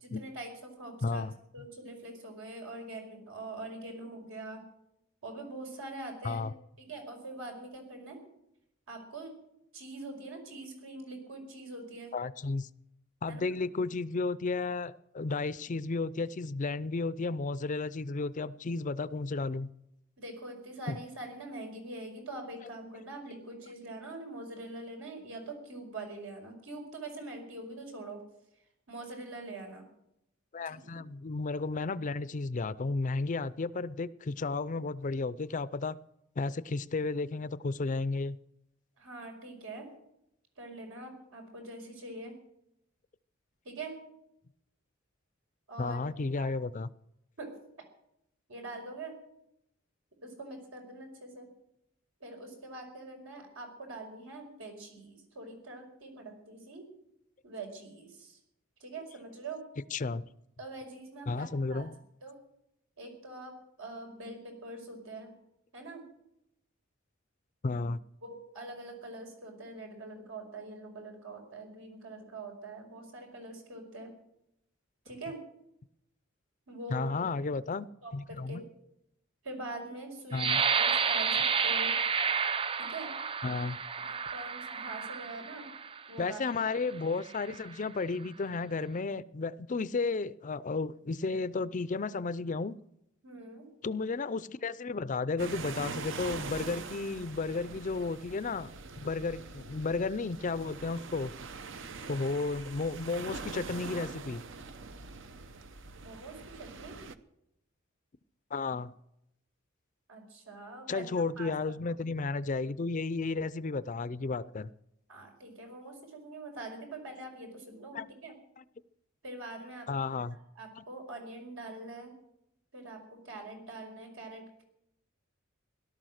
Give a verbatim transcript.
जितने types of herbs डाल हाँ सकते हो, चिली फ्लेक्स हो गए, ऑर्गेनो ऑरिगेनो हो गया, और भी बहुत सारे आते हैं। हाँ ठीक है, और फिर बाद में क्या करना है आपको, चीज होती है ना, चीज क्रीम, लिक्विड चीज होती है हाँ चीज। है अब ना। देख, लिक्विड चीज भी होती है, डाइस चीज भी होती है, चीज ब्लेंड भी होती है, मोजरेला चीज भी होती है। अब चीज बता कौन से डालूं। देखो इतनी सारी सारी ना महंगी भी आएगी, तो आप एक काम करना, आप लिक्विड चीज ले आना और मोजरेला लेना है, या तो क्यूब वाली ले आना, क्यूब तो वैसे मेल्टी होगी तो छोड़ो, मोजरेला ले आना। मैं ठीक है। ऐसे मेरे को मैं ना ब्लेंड चीज ले आता हूँ, महंगी आती है पर देख खिंचाव में बहुत बढ़िया होती है, क्या पता ऐसे खिंचते हुए देखेंगे तो खुश हो जाएंगे। हाँ ठीक है, कर लेना आप, आपको जैसी चाहिए। ठीक है। हाँ और हाँ ठीक है, आगे बता। ये डाल दोगे, उसको मिक्स कर देना अच्छे से। फिर उसके बाद क्या करना है, आपको डालनी है वेजीज, थोड़ी तड़कती फड़कती सी वेजीज। ठीक है, समझ रहे हो। अच्छा। तो वेजीज में आप हाँ क्या क्या समझ रहा डाल हूँ। सकते हो, एक तो आप बेल पेपर्स होते हैं, है ना, हाँ वो अलग अलग कलर्स के होते हैं, रेड कलर का होता है, येलो कलर का होता है, ग्रीन कलर का होता है, बहुत सारे कलर्स के होते हैं। ठीक है, वो हाँ हाँ आगे बता, चॉप लिख रहा हूँ करके। मैं। फिर बाद में स्वीट हाँ पेपर्स डाल सकते हो। ठीक है, हाँ। ग्रीन कॉर्न्स हाथ से जो है ना, वो वैसे डाल सकते हमारे बहुत सारी सब्जियां पड़ी भी तो हैं घर में, वै- तू इसे अ, अ, इसे तो ठीक है, मैं समझ ही गया हूँ। हो। हम्म। तू मुझे ना उसकी रेसिपी बता दे, अगर तू बता सके तो। बर्गर की बर्गर की जो होती है ना, बर्गर बर्गर नहीं, क्या बोलते हैं उसको, ओहो, मो, मोमोज की चटनी की रेसिपी। मोमोज की चटनी। हाँ। अच्छा, चल वैसे छोड़ आप तू यार, पास्ता। उसमें इतनी मेहनत जाएगी, तू यही यही रेसिपी बता, आगे की बात कर। हाँ ठीक है, मोमोज की चटनी बता देते, पर पहले आप ये तो सुन लो। ठीक है, फिर बाद में आपको हाँ क्या हाँ डाल- आपको ऑनियन डालना है, फिर आपको कैरेट डालना है, कैरेट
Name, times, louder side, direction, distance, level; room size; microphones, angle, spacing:
voice 1, 0.0-1.3 1.5-4.6 5.2-6.4 6.8-8.2 8.9-9.3 9.7-12.1 13.3-13.6 20.2-28.2 28.9-29.8 30.8-31.0 39.0-39.8 40.6-42.3 43.6-43.9 45.7-46.0 46.4-46.5 47.4-47.5 48.5-49.2 50.2-51.5 52.2-56.9 57.4-58.4 58.8-59.6 60.6-61.9 62.2-62.4 63.0-63.5 63.8-65.3 65.7-66.0 68.2-74.1 75.1-75.4 76.7-77.6 78.0-78.6 79.4-81.9 82.8-83.1 84.0-85.7 86.1-86.4 93.2-93.7 106.0-107.0 110.1-111.5 111.9-112.0 115.1-118.3 119.2-119.9 120.3-122.1 122.7-124.7, right 2 dB, 80° right, 5.3 m, -44 dB
voice 2, 1.0-1.3 6.2-6.5 12.1-12.7 13.2-19.7 20.9-21.0 30.5-36.0 36.4-38.4 45.8-46.9 59.9-60.2 61.3-62.0 67.6-68.0 76.9-77.9 78.1-78.6 80.3-80.6 83.4-83.8 86.2-92.8 93.8-101.3 102.1-104.4 108.5-108.9 110.9-114.7 117.9-118.1 118.6-118.7 119.9-120.4, left 3 dB, 40° left, 0.5 m, -33 dB
sound 1, 80.3-86.0 86.7-86.8 87.3-87.7, right 6 dB, 25° right, 0.5 m, -30 dB
sound 2, 95.4-107.2, right 4 dB, 60° right, 0.9 m, -43 dB
17.5 x 12.0 x 6.4 m
head